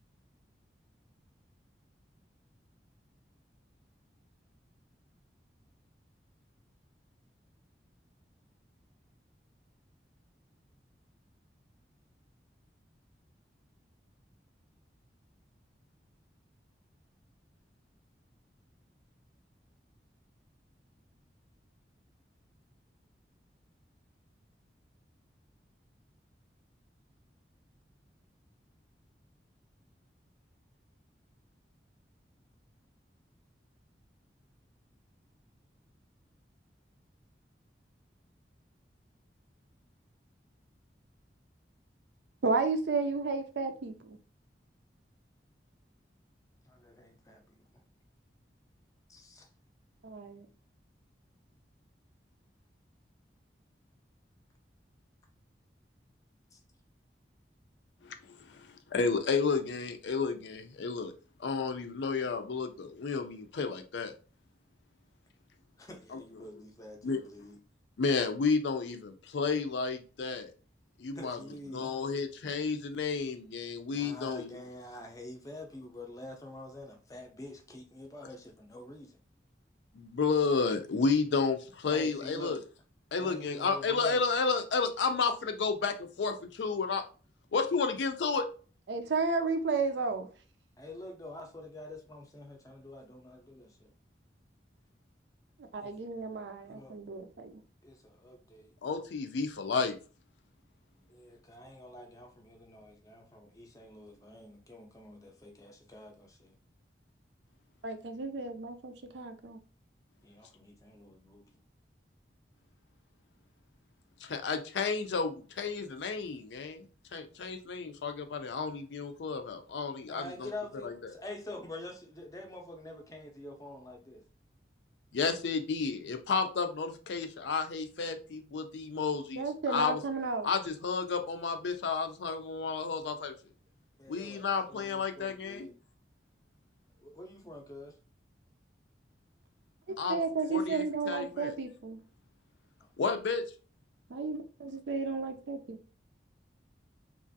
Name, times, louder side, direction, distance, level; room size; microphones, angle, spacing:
voice 1, 42.4-44.2 50.0-50.5 88.9-90.3 95.7-97.6 107.8-109.6 129.4-130.5 139.9-142.0 144.1-145.8, right 4 dB, 75° right, 0.4 m, -33 dB
voice 2, 46.7-47.6 49.1-49.5 56.5-56.6 65.8-67.6 71.1-71.8 73.9-79.2 81.9-82.6 83.2-84.3 90.8-93.9 95.8-95.9 96.6-97.0 97.8-98.7 101.1-106.5 110.2-111.5 120.1-124.2 134.0-135.8 137.0-138.0 142.8-142.9, left 2 dB, 20° left, 0.5 m, -47 dB
voice 3, 58.9-61.1 61.4-64.1 66.1-66.2 67.0-67.2 68.0-70.5 71.0-71.4 71.7-74.6 79.9-82.6 83.1-87.0 87.5-88.5 98.8-100.0 114.2-116.9 117.1-120.5 120.8-121.1 125.1-130.0 130.4-133.3 134.1-135.7 140.0-140.2 140.5-141.5 143.0-143.4, left 4 dB, 80° left, 0.4 m, -31 dB
3.0 x 2.4 x 2.6 m
head